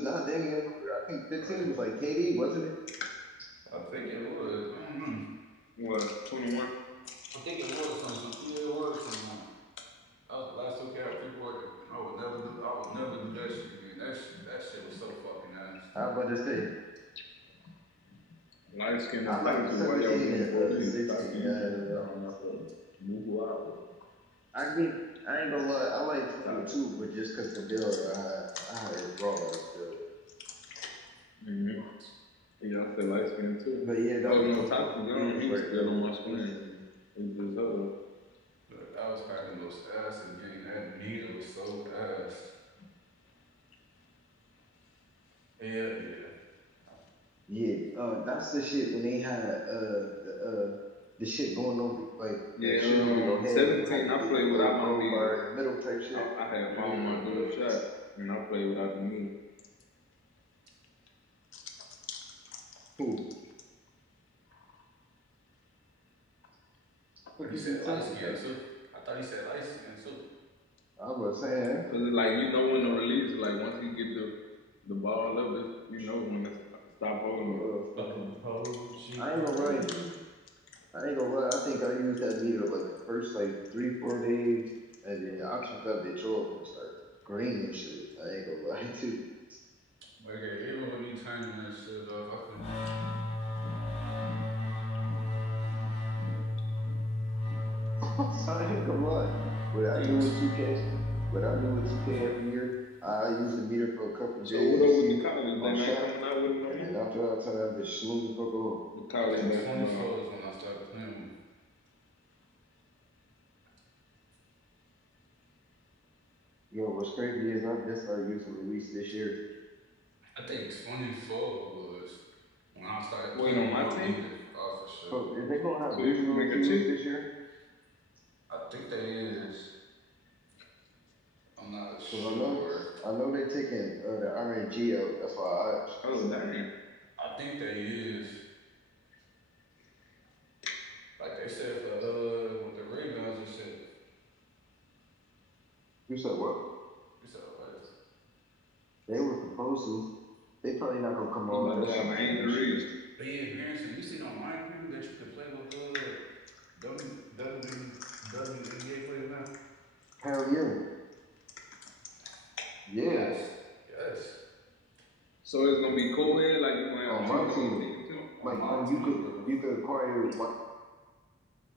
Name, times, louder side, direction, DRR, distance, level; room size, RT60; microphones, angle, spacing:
voice 1, 0.0-2.7 15.9-16.7 19.3-22.1 24.5-24.9 25.2-30.0 33.8-36.8 47.5-50.7 51.2-56.3 63.0-63.2 67.4-68.4 71.0-71.9 72.6-73.0 76.0-76.1 77.4-78.3 79.2-79.8 80.9-84.6 85.0-86.9 87.3-89.2 98.0-99.3 99.7-100.8 101.3-102.7 103.0-104.7 105.0-105.2 105.6-106.1 106.7-108.8 116.7-119.3 125.1-127.2 132.1-136.0 146.1-146.6 149.1-150.0 150.6-152.7 160.2-160.8 162.9-163.3 166.2-166.4 167.1-167.8 168.2-169.1 169.5-170.5, equal, 10° right, -2 dB, 0.4 m, -33 dB
voice 2, 1.4-1.7 3.7-5.2 7.3-9.4 10.3-15.9 32.0-32.1 34.2-34.5 38.7-42.5 45.6-46.3 56.5-57.6 67.4-68.6 68.9-70.2 78.0-80.1 90.2-92.8 99.9-100.3 109.2-111.3 120.4-122.2 122.7-125.1 128.5-129.7 131.6-132.9 137.2-138.5 141.2-143.8 147.2-147.8 153.2-156.1 156.8-157.9 158.2-159.5 162.2-162.3 163.1-163.5 163.9-164.3 167.1-167.8 168.4-169.4, right 1 dB, 60° right, -2 dB, 0.6 m, -38 dB
voice 3, 5.8-6.7 7.1-7.3 9.1-9.2 16.0-16.1 16.5-16.6 18.7-22.7 23.0-23.7 26.4-26.6 28.7-28.8 30.8-30.9 31.4-31.9 32.6-33.8 34.3-36.5 37.2-37.9 52.6-55.3 56.1-57.8 58.2-59.3 61.5-61.6 62.1-62.2 71.9-74.3 74.9-76.5 77.0-77.6 92.8-93.3 93.6-93.8 94.2-94.5 95.1-95.2 95.7-95.8 96.2-96.4 96.9-97.0 97.5-97.6 98.1-98.3 99.4-99.5 101.5-101.6 104.5-106.9 109.1-110.0 123.3-124.2 126.0-126.9 136.0-136.7 140.6-140.7 151.5-152.9 158.0-158.1 162.6-162.7 165.4-168.2, left 3 dB, 75° left, 3 dB, 0.4 m, -31 dB
sound 1, 92.6-102.8, left 1 dB, 30° left, 0.6 m, -33 dB
4.0 x 2.0 x 3.1 m, 1.3 s
head